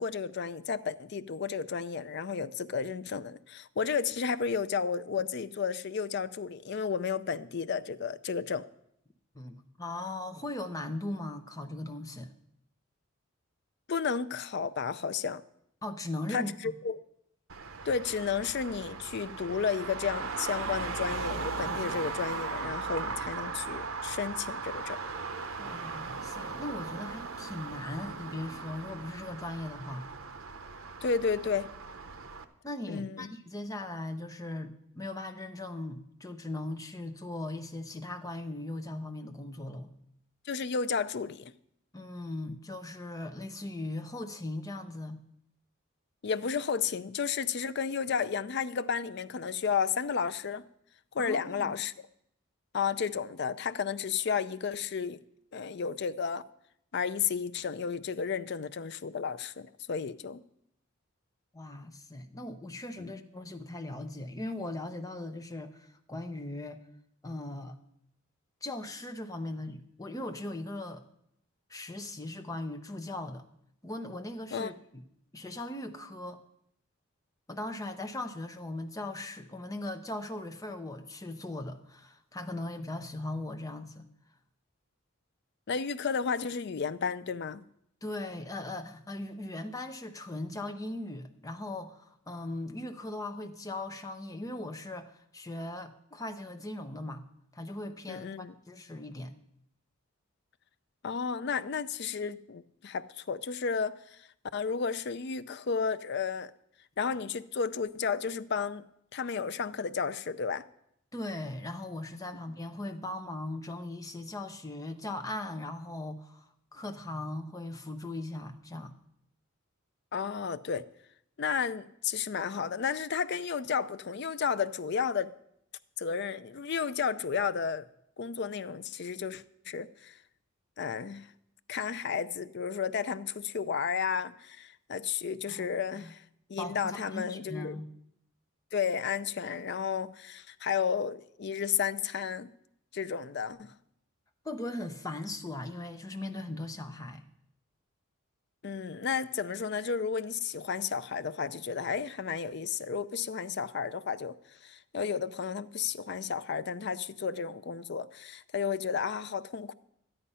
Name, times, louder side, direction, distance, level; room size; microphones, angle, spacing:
voice 1, 0.0-8.6 13.9-15.4 16.3-17.0 17.9-25.0 31.0-31.7 32.9-33.3 40.5-41.5 46.2-50.6 51.1-51.9 52.7-55.2 55.5-56.4 56.9-60.4 63.0-63.1 74.5-74.7 85.7-87.6 98.1-98.5 101.0-104.0 104.5-106.5 107.0-110.6 120.1-120.8 121.4-125.3 126.0-127.9 128.2-130.2 130.8-131.3 131.7-136.2 136.5-137.8 138.7-142.5 142.9-143.7 148.6-154.4 154.6-159.7, left 6 dB, 55° left, 0.4 m, -32 dB
voice 2, 9.3-12.3 15.8-16.6 25.6-30.1 32.6-39.9 41.9-45.2 51.2-51.8 61.5-66.8 67.2-67.8 68.6-71.0 71.7-73.4 73.8-75.0 75.3-76.4 77.5-84.1 88.0-97.2 97.5-99.3 111.1-118.9 135.5-135.7 135.9-136.1 136.6-137.9 144.4-147.2, left 2 dB, 15° left, 0.8 m, -39 dB
Traffic noise roadway noise, 17.5-32.4, right 4 dB, 80° right, 0.8 m, -38 dB
12.5 x 9.9 x 5.5 m
head